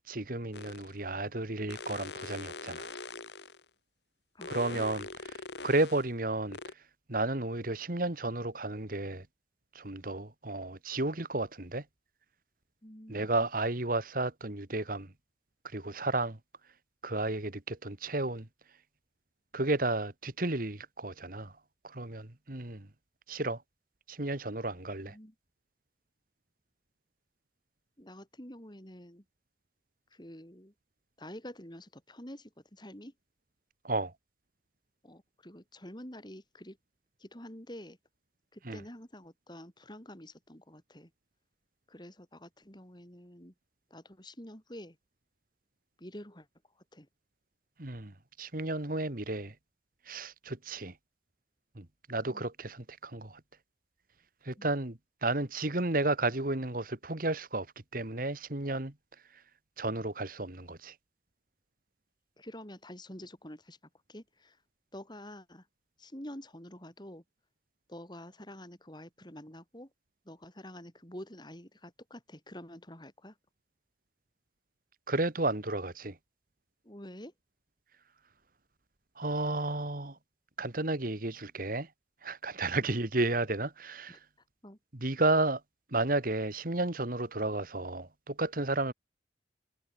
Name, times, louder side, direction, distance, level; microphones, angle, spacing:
voice 1, 0.1-2.9 4.5-5.1 5.6-6.6 7.1-9.2 9.8-11.8 13.1-15.1 15.7-16.4 17.0-18.5 19.5-21.5 21.8-22.9 23.3-23.6 24.1-25.2 33.8-34.1 38.7-38.8 47.8-48.1 48.4-49.5 50.1-50.9 51.8-53.4 54.4-57.7 57.9-58.9 59.8-60.9 75.1-76.2 79.2-80.2 80.6-81.9 82.2-84.2 84.9-85.6 85.9-88.9, right 2 dB, 50° right, 1.9 m, -32 dB
sound 1, 0.5-1.0 1.7-3.6 4.4-6.1 6.5-6.7, left 3 dB, 65° left, 2.2 m, -42 dB
voice 2, 4.3-4.9 12.8-13.3 25.0-25.3 28.0-29.2 30.1-30.7 31.2-33.1 35.0-36.8 37.2-38.0 38.5-41.1 41.9-43.5 43.9-45.0 46.0-46.5 46.9-47.1 52.3-52.5 54.6-54.7 62.4-63.8 64.1-64.6 64.9-65.7 66.0-67.2 67.9-69.9 70.3-73.3 76.8-77.3 82.7-82.9 84.1-84.2 84.6-84.8, left 1 dB, 25° left, 5.4 m, -48 dB
head